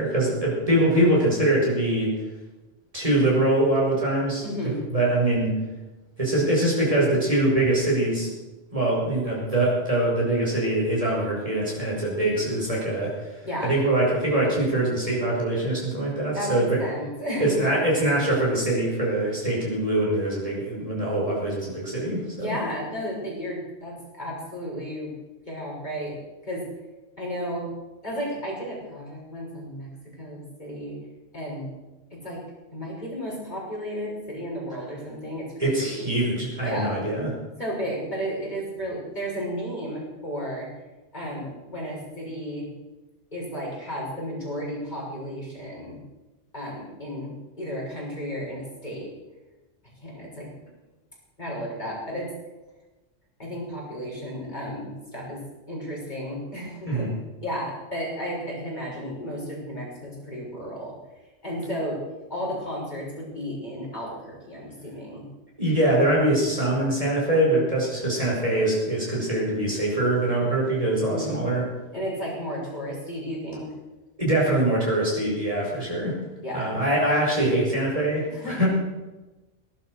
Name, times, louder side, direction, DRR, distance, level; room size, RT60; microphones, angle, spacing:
voice 1, 0.0-2.1 2.9-4.4 4.9-5.5 6.2-8.3 8.7-13.3 13.6-16.8 17.4-22.6 35.6-37.3 56.9-57.1 65.6-71.6 74.2-76.2 76.5-78.7, right 1 dB, 30° right, -4 dB, 5.9 m, -23 dB
voice 2, 4.4-4.8 13.4-13.8 16.3-17.7 22.4-25.1 25.5-26.2 26.5-26.7 27.2-27.7 28.0-31.0 31.3-31.7 32.1-32.4 32.7-36.1 36.6-37.0 37.6-40.7 41.1-42.7 43.3-46.0 46.5-49.1 50.0-50.5 51.4-52.3 53.4-55.4 55.7-57.1 57.4-60.9 61.4-62.0 62.3-65.3 71.0-71.4 71.9-73.7 76.4-76.8 78.3-78.7, equal, 35° left, -4 dB, 6.2 m, -33 dB
18.5 x 12.0 x 6.5 m, 1.1 s
omnidirectional pair, 1.2 m